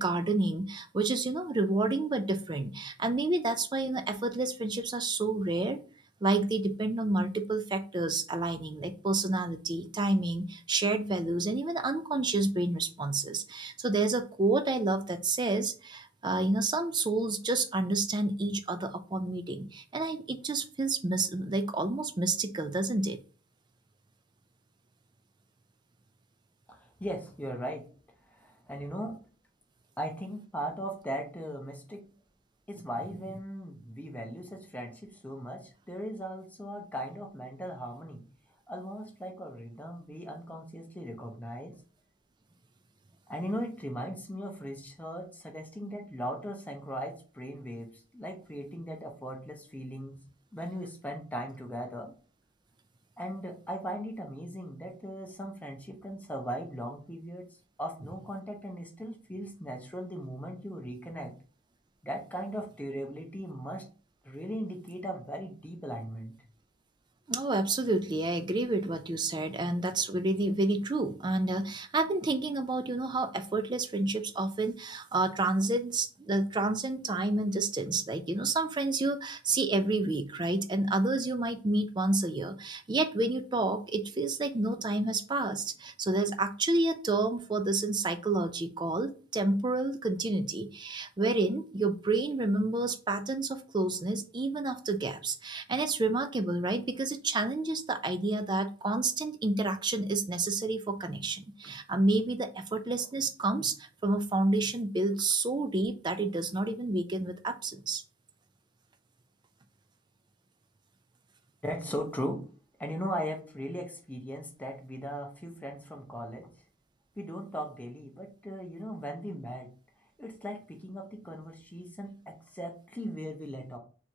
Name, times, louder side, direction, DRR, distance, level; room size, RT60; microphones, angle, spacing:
voice 1, 0.0-5.8 6.2-23.2 67.3-108.0, right 2 dB, 25° right, 10 dB, 0.4 m, -29 dB
voice 2, 26.7-27.9 28.3-29.2 30.0-32.1 32.7-38.2 38.7-41.8 43.3-50.2 50.5-52.1 53.2-61.3 62.0-63.9 64.2-66.3 111.6-112.5 112.8-116.5 117.2-119.7 120.2-123.8, equal, 10° left, 2 dB, 0.7 m, -38 dB
4.5 x 2.9 x 3.3 m, 0.38 s
head